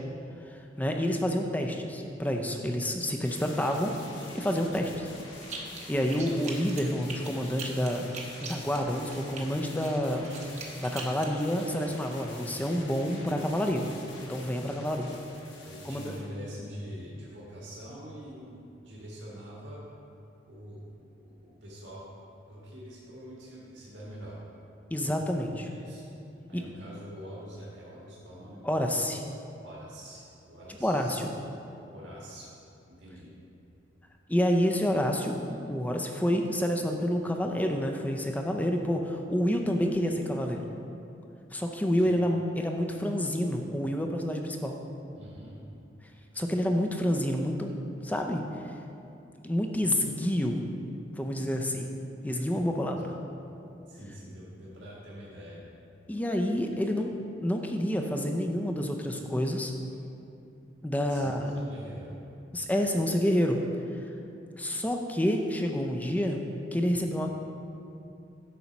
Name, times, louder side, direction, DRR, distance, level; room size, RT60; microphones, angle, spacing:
voice 1, 0.4-3.9 4.3-5.1 5.9-8.0 8.4-10.3 10.8-13.9 14.3-15.1 15.8-16.1 24.9-25.7 26.5-26.6 28.6-29.2 30.8-31.3 34.3-40.7 41.5-44.8 46.3-47.7 48.0-48.4 49.4-50.7 51.2-51.9 52.2-53.1 56.1-59.7 60.8-61.5 62.5-63.6 64.6-66.4 66.7-67.3, equal, 10° left, 3 dB, 0.5 m, -28 dB
sound 1, 3.2-16.2, left 2 dB, 70° left, 1.6 m, -47 dB
sound 2, 5.4-5.8 6.1-9.4 9.8-11.3, right 4 dB, 35° right, 0.9 m, -41 dB
voice 2, 15.7-19.8 20.5-20.8 21.2-22.1 22.5-24.4 25.6-26.0 26.5-28.6 29.6-31.2 31.9-32.5 32.9-33.3 42.0-42.1 45.1-45.6 52.2-53.0 53.9-55.6 61.1-62.1, equal, 75° right, -6 dB, 1.8 m, -45 dB
9.3 x 4.2 x 5.9 m, 2.6 s
head